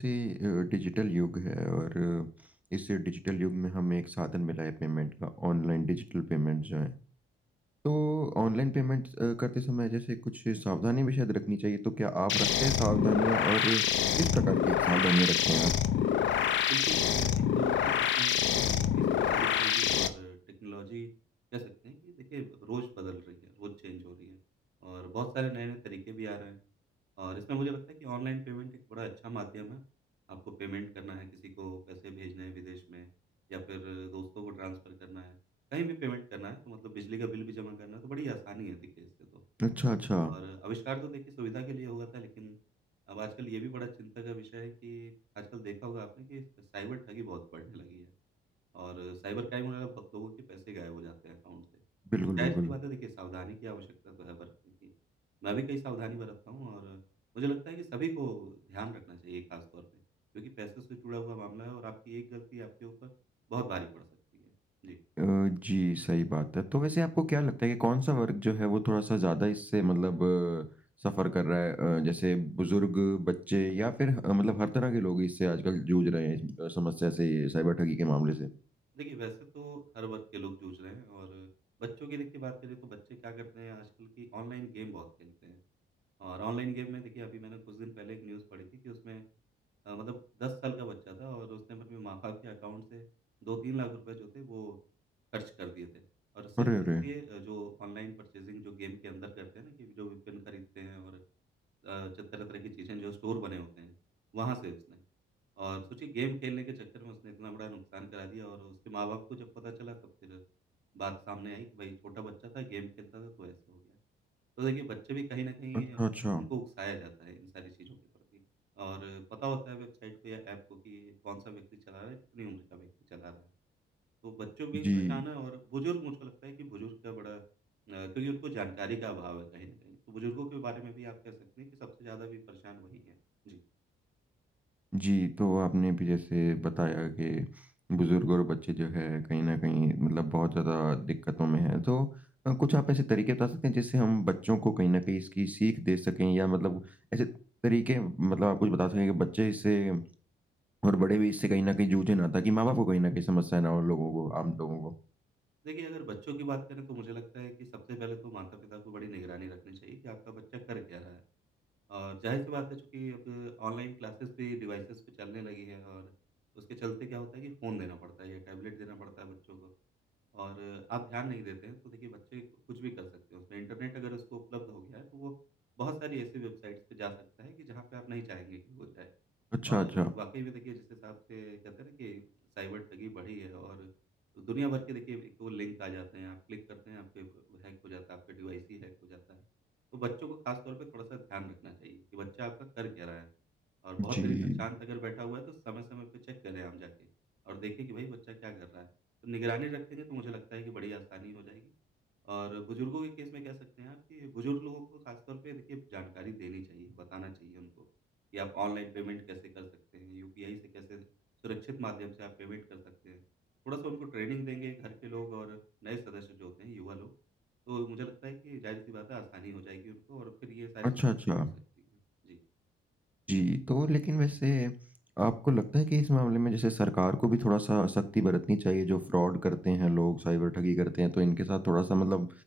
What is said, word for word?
से अ, डिजिटल युग है और इस डिजिटल युग में हमें एक साधन मिला है पेमेंट का, ऑनलाइन डिजिटल पेमेंट जो है। तो ऑनलाइन पेमेंट अ, करते समय जैसे कुछ सावधानी भी शायद रखनी चाहिए, तो क्या आप रखते हैं सावधानियाँ और किस प्रकार की सावधानियाँ रखते हैं आप? बिल्कुल अ, टेक्नोलॉजी देखिए इस तरीके से चल रही है और टेक्नोलॉजी कह सकते हैं कि देखिए रोज़ बदल रही है, रोज़ चेंज हो रही है और बहुत सारे नए-नए तरीके भी आ रहे हैं। और इसमें मुझे लगता है कि ऑनलाइन पेमेंट एक बड़ा अच्छा माध्यम है। आपको पेमेंट करना है, किसी को पैसे भेजने हैं विदेश में या फिर दोस्तों को ट्रांसफ़र करना है, कहीं भी पेमेंट करना है, तो मतलब बिजली का बिल भी जमा करना है, तो बड़ी आसानी है देखिए इससे तो। अच्छा, अच्छा। और आविष्कार तो देखिए सुविधा के लिए हुआ था, लेकिन अब आजकल ये भी बड़ा चिंता का विषय है कि आजकल देखा होगा आपने कि साइबर ठगी बहुत बढ़ने लगी है और साइबर क्राइम होने लगा, लोगों के पैसे गायब हो जाते हैं अकाउंट से। तो बिल्कुल, ज़ाहिर-सी बिल्कुल। बात है देखिए सावधानी की आवश्यकता तो है बरतने की। मैं भी कई सावधानी बरतता हूँ और मुझे लगता है कि सभी को ध्यान रखना चाहिए ख़ास तौर पे, क्योंकि पैसों से जुड़ा हुआ मामला है और आपकी एक गलती आपके ऊपर बहुत भारी पड़ सकती है। जी। अ, जी, सही बात है। तो वैसे आपको क्या लगता है कि कौन-सा वर्ग जो है वो थोड़ा-सा ज़्यादा इससे मतलब सफ़र कर रहा है? अ, जैसे बुज़ुर्ग, बच्चे या फिर अ, मतलब हर तरह के लोग इससे आजकल जूझ रहे हैं इस अ, समस्या से, ये साइबर ठगी के मामले से? देखिए, वैसे तो हर वर्ग के लोग जूझ रहे हैं और बच्चों की देखिए बात करें तो बच्चे क्या करते हैं आजकल की ऑनलाइन गेम बहुत खेलते हैं और ऑनलाइन गेम में देखिए अभी मैंने कुछ दिन पहले एक न्यूज़ पढ़ी थी कि उसमें अ, मतलब दस साल का बच्चा था और उसने अपने माँ-बाप के अकाउंट से दो तीन लाख रुपए जो थे वो खर्च कर दिए थे। और सिर्फ़ अरे, अरे! इसलिए अ, जो ऑनलाइन परचेज़िंग जो गेम के अंदर करते हैं ना कि जो विपिन खरीदते हैं और अ, ज तरह-तरह की चीज़ें जो स्टोर बने होते हैं, वहाँ से उसने। और सोचिए गेम खेलने के चक्कर में उसने इतना बड़ा नुकसान करा दिया और उसके माँ-बाप को जब पता चला तब फिर बात सामने आई कि भाई छोटा बच्चा था, गेम खेलता था तो ऐसे हो गया। तो देखिए बच्चे भी कहीं न कहीं अच्छा, अच्छा। उनको उकसाया जाता है इन सारी चीज़ों के प्रति और पता होता है वेबसाइट को या ऐप को कि कौन-सा व्यक्ति चला रहा है, कितनी उम्र का व्यक्ति चला रहा है। तो बच्चों भी जी। परेशान है और बुज़ुर्ग मुझको लगता है कि बुज़ुर्ग का बड़ा अ, क्योंकि उनको जानकारी का अभाव है कहीं न कहीं। तो बुज़ुर्गों के बारे में भी आप कह सकते हैं कि सबसे ज़्यादा भी परेशान वही हैं। जी। जी, तो आपने भी जैसे बताया कि बुज़ुर्ग और बच्चे जो है कहीं न कहीं मतलब बहुत ज़्यादा दिक्कतों में हैं। तो अ, कुछ आप ऐसे तरीके बता सकते हैं जिससे हम बच्चों को कहीं न कहीं इसकी सीख दे सकें, या मतलब ऐसे तरीके मतलब आप कुछ बता सकें कि बच्चे इससे और बड़े भी इससे कहीं न कहीं जूझे ना, ताकि माँ-बाप को कहीं न कहीं समस्या ना हो, लोगों को, आम लोगों को? देखिए, अगर बच्चों की बात करें तो मुझे लगता है कि सबसे पहले तो माता-पिता को बड़ी निगरानी रखनी चाहिए कि आपका बच्चा कर क्या रहा है। और ज़ाहिर-सी बात है चूँकि अब ऑनलाइन क्लासेस भी डिवाइसेज़ पे चलने लगी है और उसके चलते क्या होता है कि फ़ोन देना पड़ता है या टैबलेट देना पड़ता है बच्चों को और आप ध्यान नहीं देते हैं तो देखिए बच्चे कुछ भी कर सकते हैं उसमें। इंटरनेट अगर उसको उपलब्ध हो गया है तो वो बहुत सारी ऐसी वेबसाइट्स पे जा सकता है कि जहाँ पे आप नहीं चाहेंगे कि वो जाए। अच्छा, और अच्छा। वाक़ई में देखिए जिस हिसाब से कहते हैं ना कि साइबर ठगी बढ़ी है और दुनिया भर के देखिए एक तो लिंक आ जाते हैं, आप क्लिक करते हैं, आपके ब हैक हो जाता है, आपका डिवाइस ही हैक हो जाता है। तो बच्चों को ख़ास तौर पे थोड़ा-सा ध्यान रखना चाहिए कि बच्चा आपका कर क्या रहा है और बहुत देर तक जी। शांत अगर बैठा हुआ है तो समय-समय पे चेक करें आप जाके और देखें कि भाई बच्चा क्या कर रहा है। तो निगरानी रखेंगे तो मुझे लगता है कि बड़ी आसानी हो जाएगी। और बुजुर्गों के केस में कह सकते हैं आप कि बुजुर्ग लोगों को ख़ास तौर पे देखिए जानकारी देनी चाहिए, बताना चाहिए उनको कि आप ऑनलाइन पेमेंट कैसे कर सकते हैं, यूपीआई से कैसे सुरक्षित माध्यम से आप पेमेंट कर सकते हैं। थोड़ा-सा उनको ट्रेनिंग देंगे घर के लोग और नए सदस्य जो होते हैं, युवा लोग, तो मुझे लगता है कि ज़ाहिर-सी बात है आसानी हो जाएगी उनको और फिर ये सारी अच्छा, चीज़ें अच्छा। कम हो सकती हैं। जी। जी, तो लेकिन वैसे आपको लगता है कि इस मामले में जैसे सरकार को भी थोड़ा-सा सख्ती बरतनी चाहिए, जो फ्रॉड करते हैं लोग, साइबर ठगी करते हैं, तो इनके साथ थोड़ा-सा मतलब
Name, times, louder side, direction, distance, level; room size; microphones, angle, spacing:
voice 1, 0.0-2.3 2.7-6.9 7.8-13.8 14.2-15.7 39.6-40.3 52.1-52.7 65.2-70.7 71.0-78.5 96.6-97.0 115.7-116.4 124.8-125.2 134.9-137.5 137.9-142.1 142.4-146.8 147.1-147.3 147.6-150.0 150.8-154.9 179.5-180.1 194.0-194.5 220.8-221.5 223.3-224.7 225.2-232.3, right 1 dB, 5° right, 1.1 m, -29 dB
sound 1, 12.3-20.1, left 9 dB, 70° left, 0.8 m, -27 dB
voice 2, 16.7-21.1 21.5-24.4 24.8-26.6 27.2-29.8 30.6-31.3 31.6-33.1 33.5-35.3 35.7-39.1 39.3-39.4 40.2-42.6 43.1-46.4 46.7-48.1 48.7-51.6 52.4-54.9 55.4-57.0 57.3-59.8 60.3-63.1 63.5-64.0 64.4-64.5 64.8-65.0 78.9-81.5 81.8-83.0 83.2-85.6 86.2-89.2 89.9-93.0 93.4-94.8 95.3-96.0 96.3-96.7 97.0-101.2 101.8-103.9 104.3-105.0 105.6-109.9 110.2-110.4 110.9-114.0 114.6-116.0 116.4-118.0 118.8-120.6 120.8-121.6 121.9-123.5 124.2-127.4 127.9-131.7 132.0-133.1 133.5-133.6 155.6-157.5 157.9-160.4 160.7-161.2 161.9-162.6 162.9-166.1 166.6-169.7 170.3-172.4 172.7-175.3 175.8-177.1 177.4-179.1 179.7-182.2 182.6-183.9 184.3-189.4 189.9-193.3 193.8-196.1 196.4-196.9 197.5-198.9 199.2-201.7 202.2-207.8 208.3-209.7 209.9-211.0 211.4-212.8 213.0-213.2 213.7-217.1 217.7-220.9 221.3-221.5 222.2-222.4, right 5 dB, 55° right, 2.0 m, -41 dB
9.1 x 3.8 x 6.2 m
cardioid pair, 90°, 20 cm